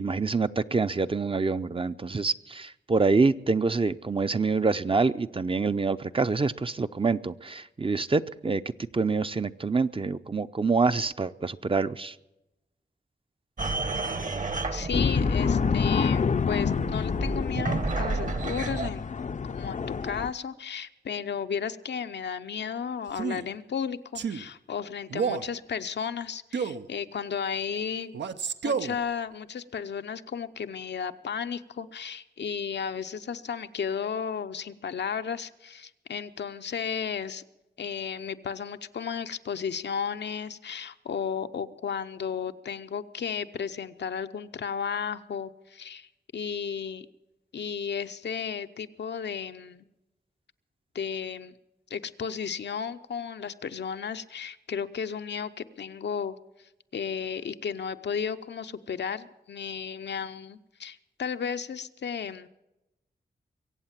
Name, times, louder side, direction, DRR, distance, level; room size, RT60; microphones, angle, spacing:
voice 1, 0.0-8.6 8.9-12.1, right 4 dB, 30° right, 12 dB, 0.6 m, -26 dB
sound 1, 13.6-18.9, right 3 dB, 45° right, 1.2 m, -32 dB
voice 2, 14.7-19.0 19.5-28.2 28.6-37.4 37.8-47.1 47.5-49.9 50.9-51.6 51.9-62.5, left 7 dB, 80° left, 9 dB, 0.7 m, -34 dB
sound 2, 14.9-20.3, left 6 dB, 45° left, 0.5 m, -27 dB
Male speech man speaking, 23.1-23.5 24.1-24.4 25.1-25.5 26.5-26.9 28.1-29.0, right 6 dB, 80° right, 0.7 m, -30 dB
23.0 x 8.2 x 7.4 m, 0.94 s
cardioid pair, 65°, 18 cm